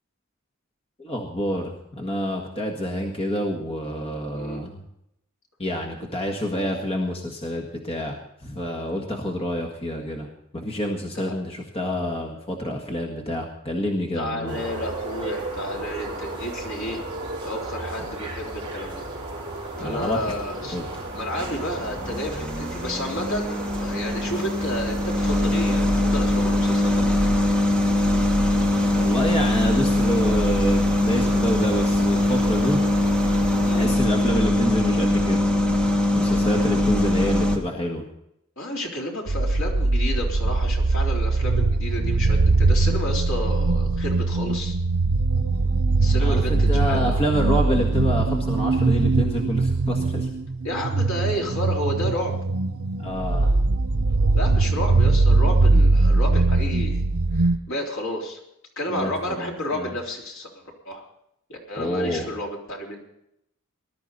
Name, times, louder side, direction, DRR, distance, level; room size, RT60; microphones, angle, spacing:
voice 1, 1.0-4.8 5.6-10.3 10.5-14.6 18.0-18.1 19.8-20.4 20.7-20.9 28.9-32.8 33.7-35.4 36.1-38.1 46.2-50.3 53.0-53.5 58.9-59.9 61.8-62.3, equal, 30° left, 2 dB, 1.7 m, -28 dB
voice 2, 4.3-4.7 11.2-11.4 14.1-17.0 17.4-19.1 19.8-20.8 21.1-27.2 33.6-33.9 38.6-44.8 46.0-47.3 50.6-52.4 54.3-57.0 57.3-58.4 58.8-61.0 61.5-63.0, equal, 65° left, -1 dB, 3.7 m, -31 dB
sound 1, 14.5-33.9, right 2 dB, 25° right, 4.8 m, -35 dB
sound 2, 19.8-20.4 21.0-37.6, left 1 dB, 5° left, 1.7 m, -22 dB
sound 3, 39.3-57.6, right 3 dB, 75° right, 0.7 m, -21 dB
20.0 x 12.0 x 4.2 m, 0.78 s
head